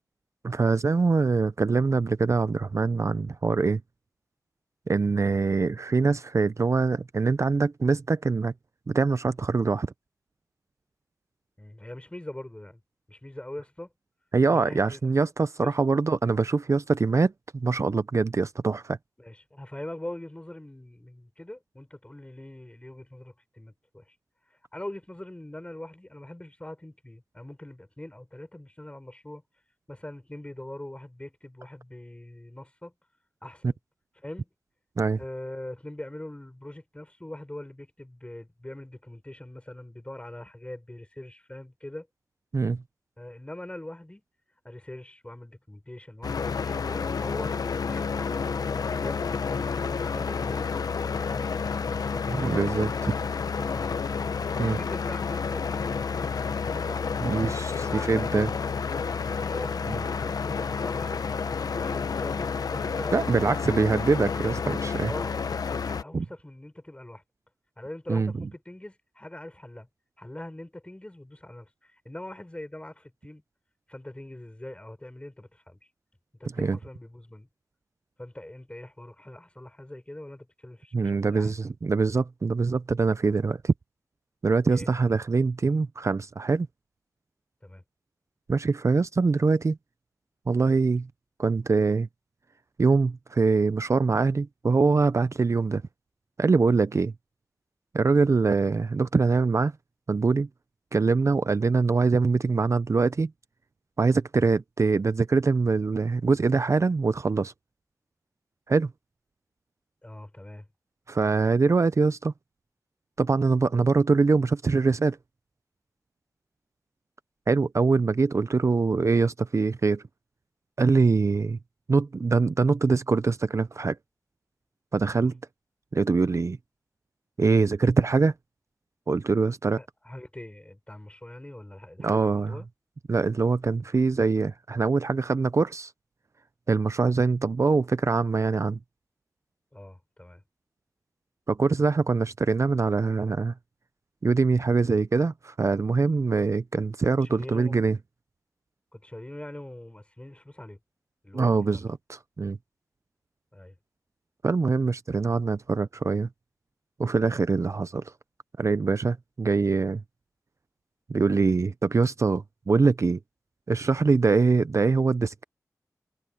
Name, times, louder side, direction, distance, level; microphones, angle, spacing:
voice 1, 0.4-3.8 4.9-8.5 8.9-9.9 14.3-19.0 33.6-33.7 35.0-35.2 42.5-42.8 52.4-52.9 54.6-54.8 57.2-58.5 63.1-65.1 66.1-66.3 68.1-68.5 76.6-76.8 80.9-83.7 84.4-86.7 88.5-89.8 90.5-91.1 91.4-92.1 92.8-95.8 96.4-97.1 97.9-99.7 100.1-100.5 100.9-103.3 104.0-107.5 108.7-108.9 111.1-112.3 113.2-115.2 117.5-120.0 120.8-121.6 121.9-124.0 124.9-125.3 125.9-126.6 127.4-128.3 129.1-129.8 132.0-132.6 133.1-135.9 136.7-138.8 141.5-143.5 144.2-148.0 151.3-152.6 154.4-156.3 157.0-158.0 158.6-160.0 161.1-163.2 163.7-165.4, right 4 dB, 50° right, 0.6 m, -23 dB
voice 2, 11.6-12.8 13.1-13.9 14.5-15.0 15.6-15.7 19.2-24.1 24.7-29.4 29.9-32.9 33.4-33.8 34.2-34.5 35.2-42.1 43.2-44.2 44.6-47.5 47.8-48.6 48.9-49.7 50.1-50.7 51.3-52.9 53.5-53.9 54.7-58.3 59.1-61.4 61.8-63.6 65.0-65.4 65.8-67.2 67.8-69.9 70.2-73.4 73.9-75.9 76.4-77.5 78.2-81.6 84.7-84.9 87.6-87.8 110.0-110.7 125.1-125.3 129.8-132.7 139.7-140.4 147.2-147.8 148.9-150.8 151.2-151.9 153.5-153.7, left 1 dB, 15° left, 6.6 m, -42 dB
Airplane Sound, 46.2-66.0, left 5 dB, 75° left, 0.8 m, -30 dB
cardioid pair, 55°, 6 cm